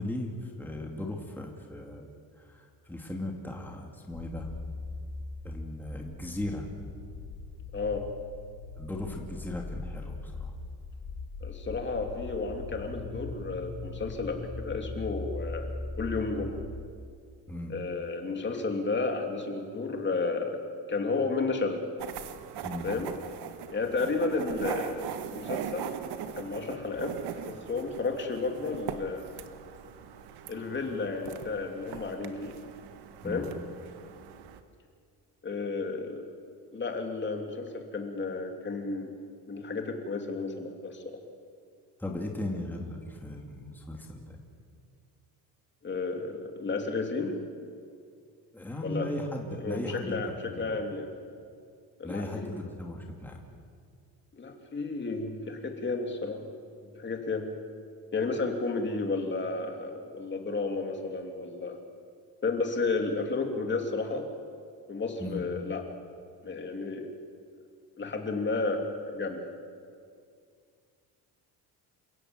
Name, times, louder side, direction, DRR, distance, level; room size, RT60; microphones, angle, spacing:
voice 1, 0.0-2.1 2.4-4.5 5.4-6.7 8.8-10.5 17.5-17.7 22.6-22.9 33.2-33.4 42.0-44.4 48.5-50.8 52.0-53.4 65.2-65.4, left 1 dB, 5° left, 0 dB, 2.5 m, -37 dB
sound 1, 4.1-16.7, left 3 dB, 80° left, 5.2 m, -40 dB
voice 2, 7.7-8.1 11.4-16.6 17.7-20.6 20.9-21.8 22.8-23.1 23.7-26.0 26.4-29.2 30.5-32.5 33.2-33.5 35.4-36.2 36.7-39.1 39.5-41.0 45.8-47.4 48.8-49.1 49.6-51.1 52.0-52.5 54.3-56.4 57.0-57.5 58.1-61.8 62.4-64.3 64.9-65.8 66.4-67.1 68.0-69.5, left 3 dB, 30° left, 3 dB, 3.2 m, -32 dB
sound 2, 22.0-34.6, right 9 dB, 80° right, 1.6 m, -40 dB
28.5 x 16.5 x 8.0 m, 2.2 s
cardioid pair, 135°, 39 cm